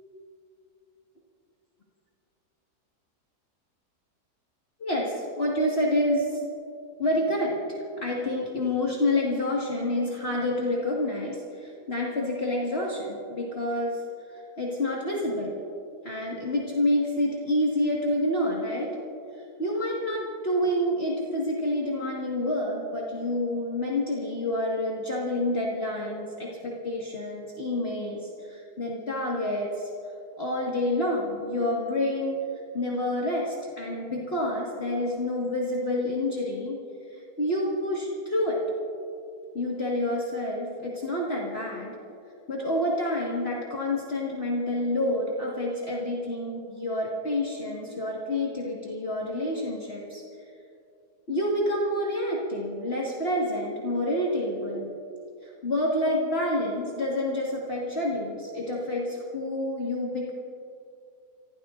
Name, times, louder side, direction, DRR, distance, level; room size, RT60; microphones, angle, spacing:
voice 1, 4.8-6.4 7.0-14.0 14.6-15.6 16.0-18.9 19.6-29.9 30.4-32.4 32.7-36.8 37.1-38.6 39.5-41.9 42.5-50.2 51.3-54.9 55.4-60.3, left 1 dB, 40° left, -4 dB, 2.0 m, -28 dB
30.0 x 16.5 x 2.5 m, 2.5 s
omnidirectional pair, 1.7 m